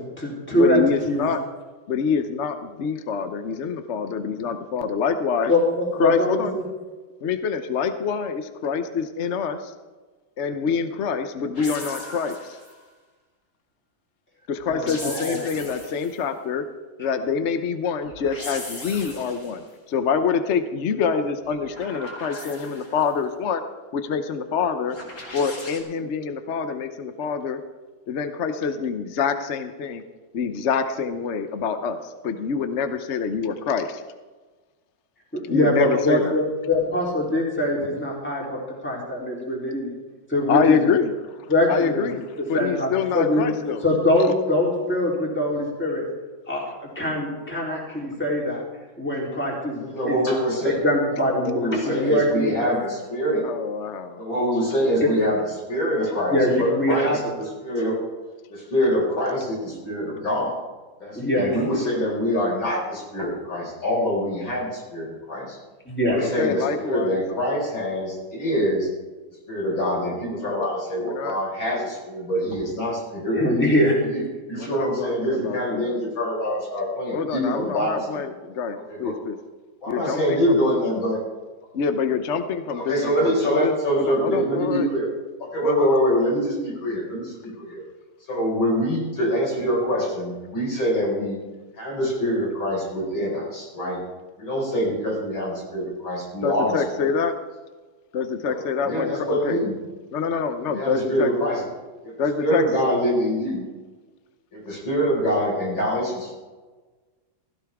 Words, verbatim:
two, two but entities. He is not, but he is not the Father. He's in the Father, but he's not the Father. Likewise, well, Christ, hold on, let me finish. Likewise, Christ is in us, and we in Christ, but we are not Christ. Because Christ says the same thing in that same chapter, that they may be one just as we are one. So if I were to take you guys' understanding of Christ saying him and the Father is one, which makes him the Father, or in him being in the Father makes him the Father, then Christ says the exact same thing, the exact same way about us. But you would never say that you are Christ. You yeah, would never say that. The apostle did say it is not I, but the Christ that lives within you. So I agree. I agree. But he's still not so Christ, though. So those, those filled with the Holy Spirit uh, can can actually say that when Christ is, so is exemplified. What we're saying is we have the Spirit. Oh, wow. What we're saying is we have the Spirit of Christ. Yeah, but we Christ have is the Spirit of the Spirit of Christ is the Spirit of God. That's yeah. We would say that we are not the Spirit of Christ, although we have the Spirit of Christ. Yeah. We're saying the Spirit that Christ has is the Spirit of God. And people turn around and say, well, God has a Spirit, but he is not Spirit. Yeah. You see what I'm saying? This is the kind of things you turn around and start playing. Hold on, I'm not playing. Guys, please, please. I'm not saying you're doing that, but. Yeah, but you're jumping from okay, so let me, so let, so, so, let, let me be clear. Okay, wait, wait, wait, wait, let me just be clear. Let me just be clear. So when we, to answer your question, we say that we have the Spirit of Christ within us, right? We don't say because we have the Spirit of Christ, we Does the text say that? Does the text say that? Yeah, that's what okay. No, no, no, no, no. Does the text Christ. If Does the text God live in you? If the Spirit of God and God is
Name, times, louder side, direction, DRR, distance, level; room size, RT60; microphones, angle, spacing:
voice 1, 0.0-1.2 5.5-6.6 14.7-15.4 35.3-39.9 40.3-40.8 41.5-42.0 42.5-43.5 43.8-46.1 46.5-48.6 49.0-50.2 50.6-52.8 55.0-55.1 56.3-57.3 61.1-61.5 65.8-66.3 73.4-74.0, left 1 dB, 5° left, -3 dB, 3.2 m, -23 dB
voice 2, 0.5-1.4 1.9-5.5 6.0-6.6 7.2-9.7 10.4-12.6 14.5-16.6 17.0-23.6 23.9-25.0 25.3-27.6 28.1-30.0 30.3-34.0 35.5-36.4 40.5-43.8 53.4-54.2 66.2-67.2 70.4-70.6 71.0-71.4 74.6-76.0 77.1-79.4 79.9-80.6 81.7-84.9 85.6-85.9 96.4-97.3 98.1-99.6 100.1-101.3 102.2-102.6, left 6 dB, 55° left, 8 dB, 0.8 m, -26 dB
sound 1, 11.5-12.8 14.6-16.2 18.0-19.6 21.4-23.1 24.9-25.8, left 1 dB, 40° left, 3.0 m, -38 dB
voice 3, 49.7-50.8 51.4-53.4 54.2-55.4 55.7-58.0 58.5-60.6 61.0-65.6 66.1-68.9 69.5-73.4 74.0-74.2 74.5-78.2 78.9-79.1 79.8-81.2 82.7-85.1 85.4-87.8 88.3-91.4 91.8-94.0 94.4-97.1 98.4-99.7 100.7-101.7 102.0-103.7 104.5-106.3, equal, 85° left, -3 dB, 6.0 m, -25 dB
16.5 x 14.5 x 3.6 m, 1.3 s
omnidirectional pair, 2.1 m